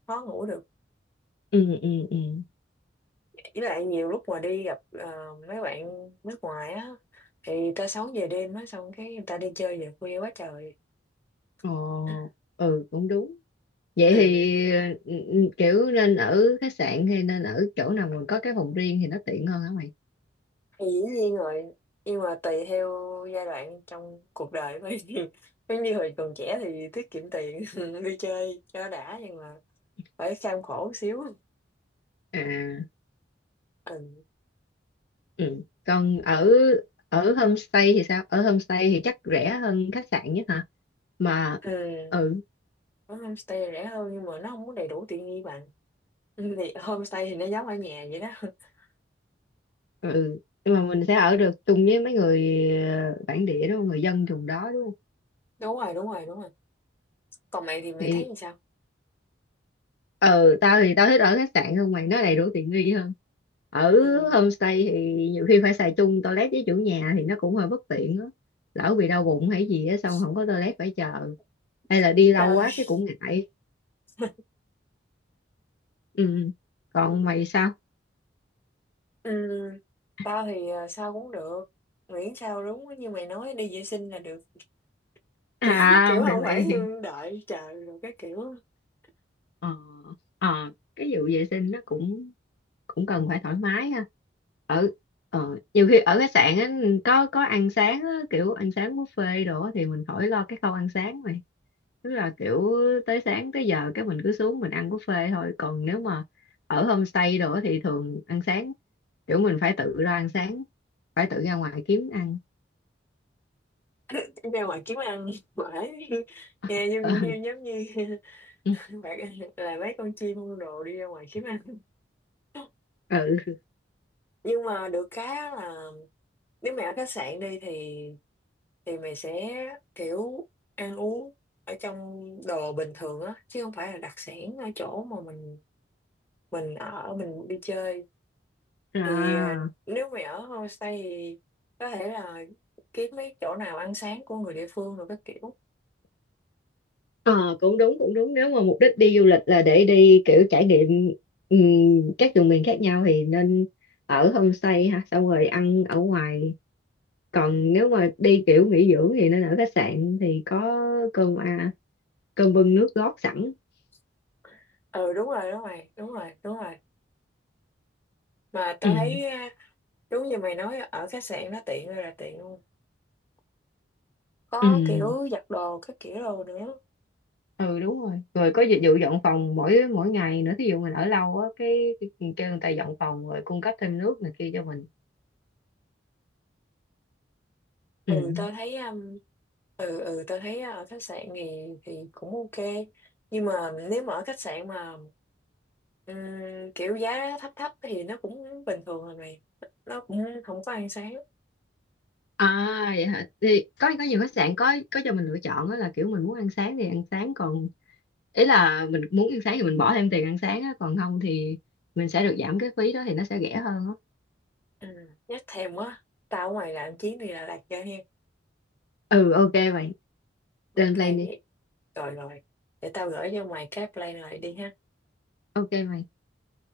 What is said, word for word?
Khó ngủ được. Ừm, ừm, ừm. Với lại nhiều lúc mà đi gặp, ờ, mấy bạn nước ngoài á, thì người ta sống về đêm á, xong cái người ta đi chơi về khuya quá trời. Ồ, ừ cũng đúng. Vậy thì Ừ. ừ, ừ, kiểu nên ở khách sạn hay nên ở chỗ nào mà có cái phòng riêng thì nó tiện hơn hả mày? Thì dĩ nhiên rồi, nhưng mà tùy theo giai đoạn trong cuộc đời của mình. Giống như hồi còn trẻ thì tiết kiệm tiền đi chơi cho đã, nhưng mà phải kham khổ xíu. À, Ừ. ừ. Còn ở ở homestay thì sao? Ở homestay thì chắc rẻ hơn khách sạn nhất hả? Mà Ừm, ừ, có homestay rẻ hơn nhưng mà nó không có đầy đủ tiện nghi bằng. Ừm, thì homestay thì nó giống ở nhà vậy đó. ừ. Nhưng mà mình sẽ ở được chung với mấy người ờ, bản địa đúng không? Người dân vùng đó đúng không? Đúng rồi, đúng rồi, đúng rồi. Còn mày thì mày thấy Thì như sao? ừ, tao thì tao thích ở khách sạn hơn mày, nó đầy đủ tiện nghi hơn. Ở Ừm, homestay thì nhiều khi phải xài chung toilet với chủ nhà thì nó cũng hơi bất tiện á, lỡ bị đau bụng hay gì á xong không có toilet phải chờ, hay là đi lâu ờ, quá cái cũng ngại. Ừ. Còn mày sao? ừm, tao thì, ờ, sao cũng được, miễn sao đúng như mày nói đi vệ sinh là được. À Kiểu, hông phải mày, đợi chờ rồi cái kiểu. ờ, ờ, cái vụ vệ sinh nó cũng cũng cần phải thoải mái ha. Ở ờ, nhiều khi ở khách sạn á có có ăn sáng á, kiểu ăn sáng buffet đồ á, thì mình khỏi lo cái khâu ăn sáng mày, tức là kiểu tới sáng tới giờ cái mình cứ xuống mình ăn buffet thôi. Còn nếu mà ở homestay đồ á thì thường ăn sáng kiểu mình phải tự ra ăn sáng, phải tự ra ngoài kiếm ăn. Ra ngoài kiếm ăn phải, nghe giống như giống như bạn là mấy con chim muôn đồ đi ra ngoài kiếm ăn. Ừ. Nhưng mà được cái á là nếu mày ở khách sạn đi thì thì mày sẽ, kiểu, ăn uống ở trong đồ bình thường á, chứ hông phải là đặc sản ở chỗ mà mình mình ở, mình đi chơi. Thì, ờ, À, nếu mày ở homestay thì có thể là kiếm mấy chỗ nào ăn sáng của người địa phương rồi các kiểu. ờ, cũng đúng cũng đúng, nếu mà mục đích đi du lịch là để đi kiểu trải nghiệm ừm, các vùng miền khác nhau thì nên ở homestay ha, xong rồi ăn ở ngoài. Còn nếu mà đi kiểu nghỉ dưỡng thì nên ở khách sạn thì có cơm à, cơm bưng nước gót sẵn. Ừ, đúng rồi, đúng rồi, đúng rồi, đúng rồi. Mà tao Ừ. thấy á, đúng như mày nói ở khách sạn nó tiện ơi là tiện luôn, có, Ừ. kiểu, giặt đồ các kiểu đồ nữa. Ừ đúng rồi, rồi có dịch vụ dọn phòng mỗi mỗi ngày nữa, thí dụ mình ở lâu á cái, cái kêu người ta dọn phòng rồi cung cấp thêm nước này kia cho mình. Ừ, Ừ. tao thấy, ưm, ừ, ừ, tao thấy ở khách sạn thì thì cũng ok. Nhưng mà nếu mà ở khách sạn mà, ừm, kiểu, giá thấp thấp thì nó cũng bình thường à mày, nó cũng không có ăn sáng. À vậy hả? Thì có có nhiều khách sạn có có cho mình lựa chọn đó, là kiểu mình muốn ăn sáng thì ăn sáng, còn ý là mình muốn ăn sáng thì mình bỏ thêm tiền ăn sáng á, còn không thì mình sẽ được giảm cái phí đó thì nó sẽ rẻ hơn á. Ừm, nhắc thèm quá, tao ở ngoài làm chuyến đi Đà Lạt chơi hen. Ừ ok vậy, lên Ok plan đi. vậy rồi, rồi, để tao gửi cho mày cái plan lại đi ha. Ok mày.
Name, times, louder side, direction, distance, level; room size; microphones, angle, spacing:
voice 1, 0.1-0.6 3.5-10.7 12.1-12.2 14.1-14.5 20.8-21.7 22.1-25.3 25.7-29.6 30.2-31.4 33.9-34.2 41.6-42.2 43.1-45.7 46.4-48.5 55.6-56.5 57.5-58.6 64.0-64.4 70.1-70.2 72.4-72.9 74.2-74.3 79.2-79.8 80.2-81.6 82.1-84.4 85.6-88.6 114.1-121.8 122.5-122.7 124.4-126.1 126.6-128.2 128.9-130.4 130.8-131.3 131.7-135.6 136.5-138.0 139.0-141.4 141.8-142.5 142.9-145.5 164.4-164.6 164.9-166.8 168.5-169.5 170.1-172.6 174.5-176.8 188.1-189.2 189.8-192.9 193.3-195.1 196.1-199.4 199.9-201.2 214.8-216.0 216.3-218.0 220.7-221.4 222.0-222.4 222.8-224.7, left 1 dB, 15° left, 0.5 m, -33 dB
voice 2, 1.5-2.4 11.6-12.3 12.6-13.4 14.0-19.9 32.3-32.9 35.4-36.8 37.1-40.6 41.2-41.6 42.1-42.4 50.0-50.4 50.7-54.9 58.0-58.2 60.2-63.1 63.7-68.3 68.8-71.4 71.9-73.4 76.2-76.5 76.9-77.7 85.6-86.9 89.6-90.1 90.4-90.7 91.0-92.3 93.0-94.1 94.7-94.9 95.3-101.4 102.0-106.2 106.7-108.7 109.3-110.6 111.2-112.4 117.0-117.3 118.7-118.8 123.1-123.6 138.9-139.7 147.3-151.1 151.5-153.7 154.1-156.5 157.3-161.7 162.4-163.5 168.8-169.2 174.6-175.1 177.6-184.8 188.1-188.5 202.4-207.7 208.3-211.6 212.0-213.9 219.1-219.9 220.8-221.3 225.6-226.0, left 4 dB, 65° left, 0.5 m, -22 dB
2.5 x 2.2 x 3.2 m
head